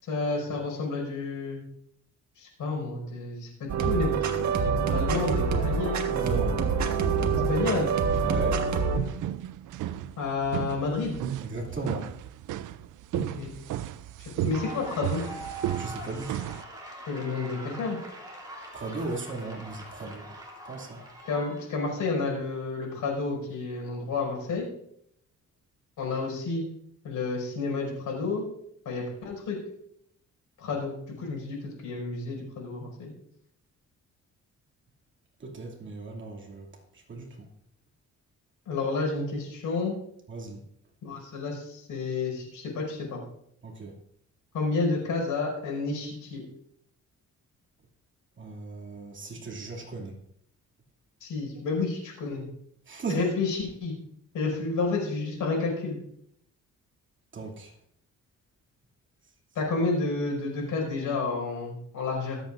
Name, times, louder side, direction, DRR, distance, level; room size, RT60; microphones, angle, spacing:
voice 1, 0.0-1.6 2.4-6.0 7.5-7.9 10.2-11.3 13.1-13.5 14.2-15.2 17.1-18.0 21.2-24.7 26.0-26.6 27.0-28.5 28.9-29.6 30.6-33.1 38.7-40.0 41.0-43.2 44.5-46.4 51.2-52.4 53.1-53.9 54.3-56.0 59.5-62.4, left 3 dB, 90° left, -1 dB, 5.6 m, -30 dB
sound 1, 3.7-9.0, right 5 dB, 70° right, 1.5 m, -26 dB
voice 2, 6.1-6.6 7.0-7.5 8.2-8.6 11.4-12.1 15.8-16.5 18.7-20.3 20.7-21.0 35.4-36.7 37.1-37.5 40.3-40.6 43.6-43.9 48.4-50.1 52.9-53.2 57.3-57.7, right 3 dB, 40° right, -1 dB, 2.5 m, -36 dB
sound 2, 7.1-16.6, right 12 dB, 85° right, 0.5 m, -35 dB
sound 3, 14.5-21.7, right 1 dB, 15° right, 2.9 m, -43 dB
23.0 x 8.2 x 2.6 m, 0.71 s
cardioid pair, 120°, 30 cm